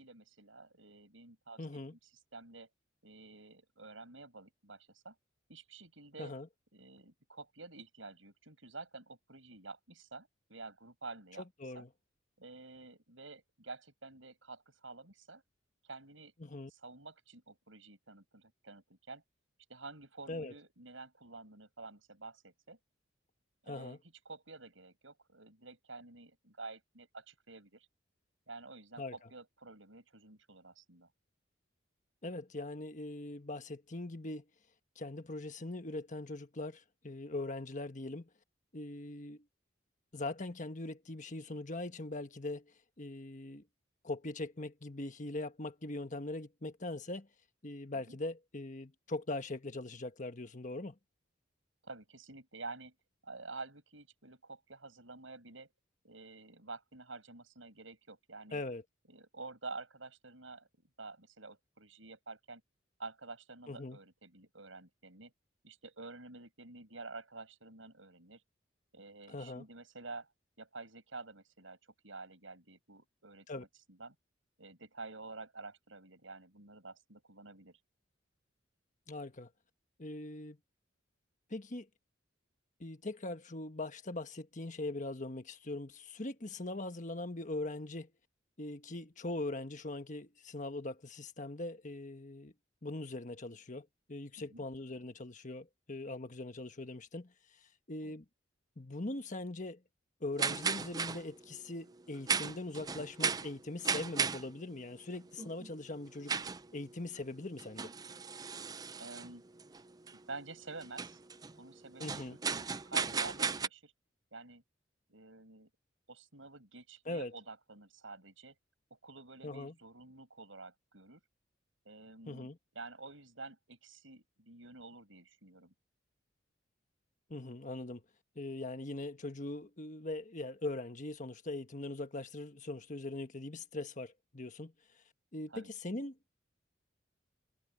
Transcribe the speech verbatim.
ile mesela, eee, benim Hı tavsiye hı. ettiğim sistemle, eee, öğrenmeye balı başlasa hiçbir Hı şekilde, hı. eee, bir kopyaya da ihtiyacı yok. Çünkü zaten o projeyi yapmışsa veya grup hâlinde Çok yapmışsa, doğru. eee, ve gerçekten de katkı sağlamışsa kendini Hı hı. savunmak için o projeyi tanıtır tanıtırken, işte, hangi Evet. formülü neden kullandığını falan mesela bahsetse, Hı eee, hı. hiç kopyaya da gerek yok. Eee, direkt kendini gayet net açıklayabilir. Yani, o yüzden Harika. kopya problemi de çözülmüş olur aslında. Evet, yani, eee, bahsettiğin gibi kendi projesini üreten çocuklar, eee, öğrenciler diyelim, eee, zaten kendi ürettiği bir şeyi sunacağı için belki de, eee, kopya çekmek gibi, hile yapmak gibi yöntemlere gitmektense, eee, Hı hı. belki de, eee, çok daha şevkle çalışacaklar diyorsun, doğru mu? Tabii, kesinlikle. Yani, eee, hâlbuki hiç böyle kopya hazırlamaya bile, eee, vaktini harcamasına gerek yok. Yani, Evet. eee, orada arkadaşlarına da mesela o projeyi yaparken Hı arkadaşlarına da hı. öğretebilir öğrendiklerini. İşte, öğrenemediklerini diğer arkadaşlarından öğrenir. Eee, Hı hı. şimdi mesela yapay zekâ da mesela çok iyi hâle geldi bu öğretim Tabii. açısından. Eee, detaylı olarak araştırabilir. Yani, bunları da aslında kullanabilir. Harika. Eee, peki, İii, tekrar şu başta bahsettiğin şeye biraz dönmek istiyorum. Sürekli sınava hazırlanan bir öğrenci, eee, ki çoğu öğrenci şu anki sınav odaklı sistemde, eee, bunun üzerine çalışıyor. Eee, Hı yüksek hı. puanı üzerine çalışıyor, eee, almak üzerine çalışıyor demiştin. Evet. Eee, bunun sence öğrenciler üzerinde etkisi eğitimden uzaklaşmak, eğitimi sevmemek olabilir mi? Yani sürekli sınava çalışan bir çocuk eğitimi sevebilir mi sence? Emm, bence sevemez. Bunun Hı sebebi hı. şu, çünkü kaygılarla uğraşır. Yani, eee, o sınavı geçmeye Evet. odaklanır sadece. Okulu Hı böyle bir hı. zorunluluk olarak görür. Hı Emm, hı. yani, o yüzden eksi bir yönü olur diye düşünüyorum. Hı hı, anladım. Eee, yani, yine çocuğu, ııı, ve ya, öğrenciyi sonuçta eğitimden uzaklaştırır, sonuçta üzerine yüklediği bir stres var diyorsun. Eee, peki Tabii. senin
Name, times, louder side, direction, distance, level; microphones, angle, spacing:
voice 1, 0.0-1.7 1.9-2.0 2.3-2.7 3.0-5.2 5.5-6.3 6.7-11.4 11.8-11.9 12.4-15.4 15.8-16.3 16.7-19.2 19.7-22.8 23.6-24.0 24.3-27.9 28.5-31.1 47.9-48.2 51.8-53.0 53.2-55.7 56.0-58.6 59.1-60.7 61.0-62.6 63.0-65.3 65.6-68.4 68.9-70.3 70.6-71.8 72.0-74.2 74.6-77.8 94.4-94.6 98.0-98.2 109.0-109.4 110.3-111.2 111.6-113.9 114.3-114.6 115.1-115.7 116.1-118.6 118.9-121.2 121.9-122.5 122.8-125.7 135.5-135.7, right 3 dB, 80° right, 6.9 m, -49 dB
voice 2, 1.6-1.9 6.2-6.5 11.4-11.9 16.4-16.7 20.3-20.5 23.7-24.0 29.0-29.1 32.2-34.4 35.0-38.3 38.7-39.4 40.1-43.6 44.0-47.3 47.6-50.9 58.5-58.8 63.7-64.0 69.3-69.6 73.5-73.6 79.1-79.5 80.0-80.6 81.5-81.9 82.8-88.1 88.6-92.5 92.8-97.3 97.9-98.2 98.8-99.8 100.2-106.3 106.7-107.9 112.0-112.4 117.1-117.3 119.4-119.7 122.3-122.6 127.3-128.0 128.3-134.7 135.3-136.1, left 2 dB, 40° left, 1.4 m, -41 dB
sound 1, 100.4-113.7, right 5 dB, 20° right, 0.4 m, -36 dB
head